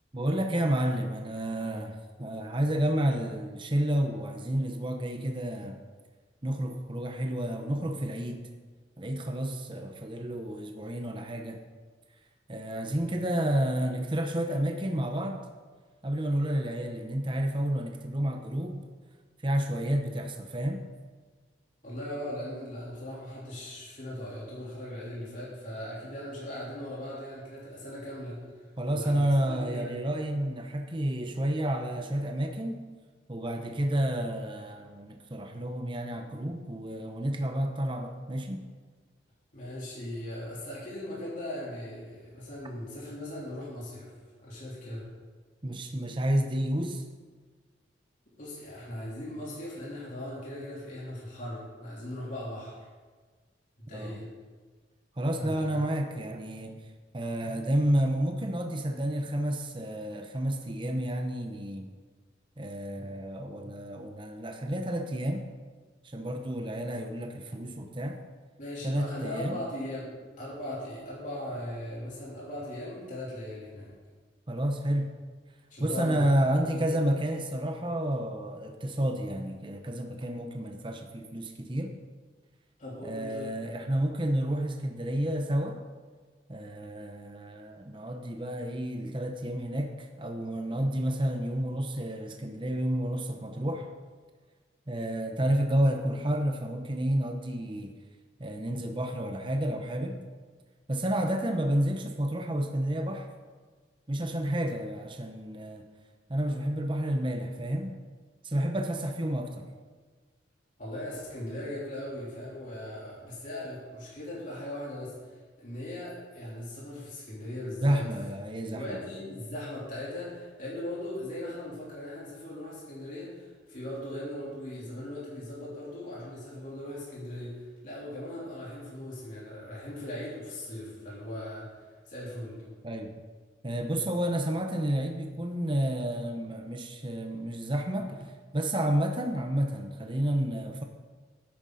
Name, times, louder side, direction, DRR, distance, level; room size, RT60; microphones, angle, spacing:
voice 1, 0.1-5.8 6.4-8.4 9.0-11.6 12.5-15.4 16.0-18.8 19.4-20.8 28.8-32.8 33.3-38.6 45.6-47.0 53.9-54.2 55.2-56.8 57.1-61.9 62.6-65.5 66.1-68.2 68.8-69.6 74.5-75.1 75.8-82.0 83.0-85.8 86.5-93.9 94.9-97.9 98.4-100.2 100.9-103.3 104.1-105.8 106.3-107.9 108.4-109.7 117.8-119.0 132.8-133.1 133.6-140.8, right 1 dB, 25° right, 4 dB, 0.9 m, -30 dB
voice 2, 21.8-28.4 28.9-30.0 39.5-44.1 44.4-45.1 48.4-52.9 53.8-54.3 55.4-55.8 68.6-70.1 70.4-73.9 75.7-76.9 82.8-83.6 110.8-115.3 115.6-118.0 118.6-132.7, left 1 dB, 45° left, -7 dB, 3.7 m, -39 dB
11.5 x 9.6 x 4.2 m, 1.4 s
head